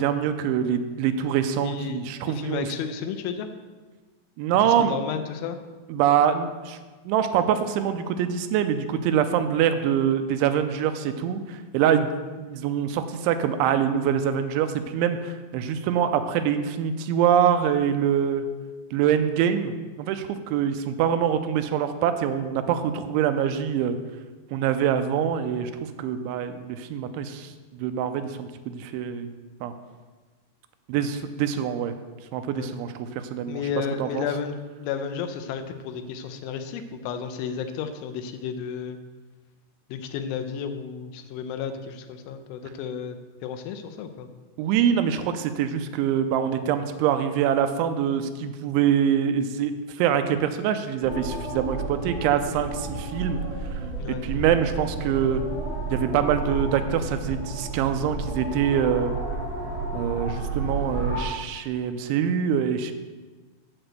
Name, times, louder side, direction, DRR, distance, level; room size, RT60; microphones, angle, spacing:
voice 1, 0.0-2.7 4.4-4.9 5.9-6.8 7.1-18.4 18.9-24.0 24.5-29.3 29.6-29.7 30.9-31.9 32.3-33.6 34.0-34.3 44.6-53.4 53.7-55.4 55.9-59.2 59.9-62.9, right 8 dB, 85° right, 9 dB, 3.0 m, -24 dB
voice 2, 1.6-3.5 4.6-5.6 32.5-32.7 33.5-39.0 39.9-44.3 54.0-54.2, left 7 dB, 85° left, 8 dB, 3.2 m, -32 dB
sound 1, 51.0-61.2, right 2 dB, 35° right, 4.8 m, -31 dB
8.6 x 6.1 x 7.9 m, 1.3 s
omnidirectional pair, 5.4 m